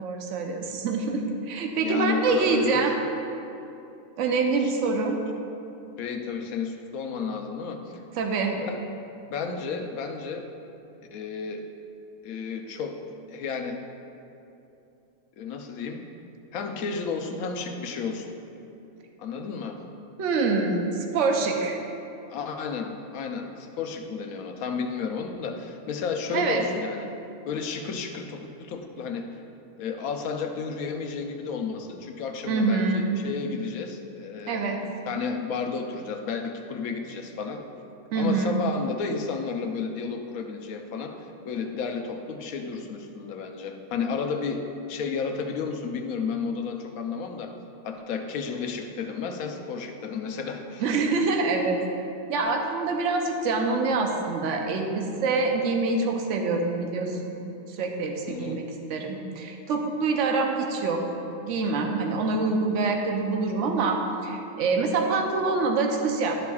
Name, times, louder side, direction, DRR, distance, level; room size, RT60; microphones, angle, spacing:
voice 1, 0.0-3.0 4.2-5.2 8.1-8.6 20.2-20.9 21.1-21.8 26.3-26.6 32.5-33.2 34.5-34.8 38.1-38.6 50.8-51.8 52.3-57.4 57.7-58.6 58.9-61.0 61.4-66.3, right 3 dB, 65° right, 2 dB, 1.0 m, -25 dB
voice 2, 1.8-2.9 4.6-4.7 6.0-8.0 8.5-8.8 9.3-10.5 11.1-11.6 12.2-13.0 13.3-13.8 15.4-16.1 16.5-18.4 19.2-19.8 22.3-27.1 27.5-29.3 29.8-37.6 38.2-44.6 44.9-47.5 47.8-50.8 58.3-58.6, left 5 dB, 85° left, 5 dB, 1.1 m, -32 dB
12.0 x 7.0 x 2.4 m, 2.8 s
omnidirectional pair, 1.4 m